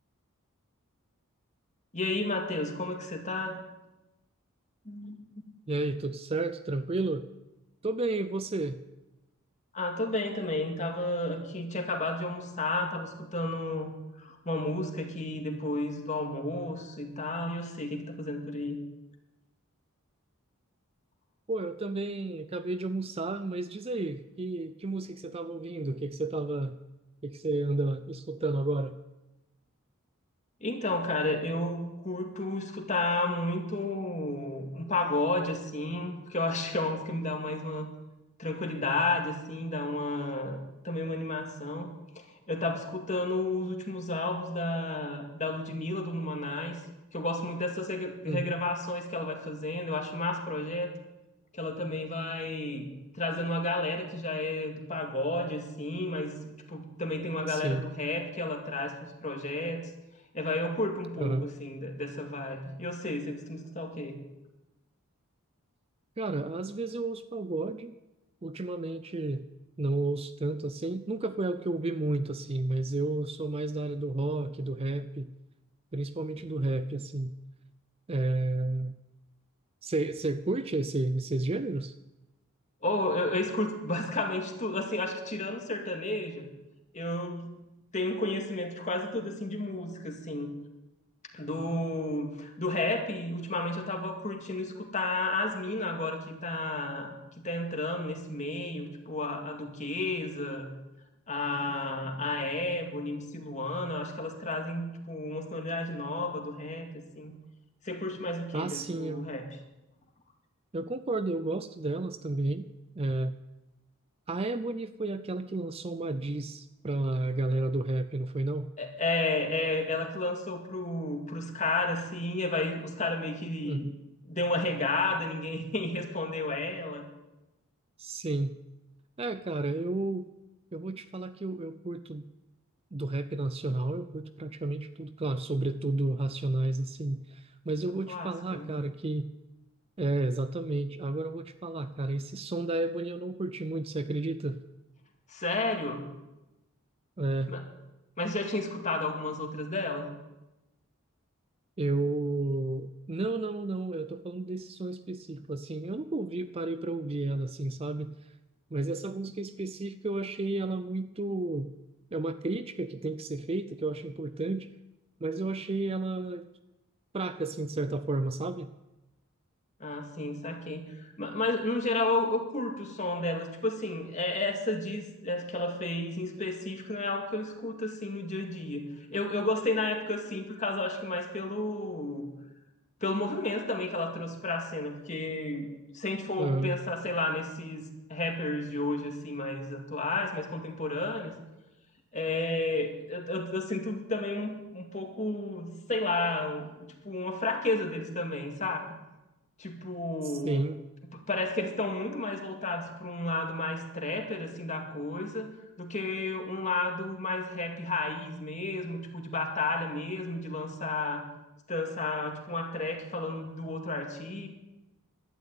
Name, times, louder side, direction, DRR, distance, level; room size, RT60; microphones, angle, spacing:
voice 1, 1.9-3.6 4.9-5.2 9.7-18.8 30.6-37.9 38.4-40.6 40.8-41.9 42.2-46.8 47.1-50.9 51.5-52.9 53.1-59.0 59.2-59.9 60.3-64.2 82.8-86.5 86.9-87.6 87.9-90.5 91.3-97.2 97.4-100.7 101.3-107.3 107.8-109.4 118.8-123.9 124.3-127.0 138.1-138.7 145.3-146.0 147.5-147.6 148.2-150.1 169.8-178.8 179.1-182.3 183.0-185.7 185.9-187.8 188.1-191.3 192.1-199.0 199.6-200.6 201.1-205.5 205.8-211.2 211.7-214.5, left 2 dB, 35° left, 3 dB, 2.2 m, -32 dB
voice 2, 5.7-7.3 7.8-8.8 21.5-26.8 27.2-29.0 48.3-48.5 57.5-57.9 61.2-61.5 66.2-67.9 68.4-69.5 69.8-75.3 75.9-77.3 78.1-78.9 79.8-81.9 108.5-109.3 110.7-112.7 113.0-113.4 114.3-118.7 123.6-124.0 128.0-128.6 129.2-130.3 130.7-132.3 132.9-139.3 140.0-144.6 147.2-147.5 151.8-158.1 158.7-161.7 162.1-164.7 165.2-166.5 167.1-168.7 186.4-186.8 200.2-200.8, right 2 dB, 25° right, 12 dB, 0.5 m, -32 dB
12.0 x 10.5 x 9.0 m, 0.99 s
head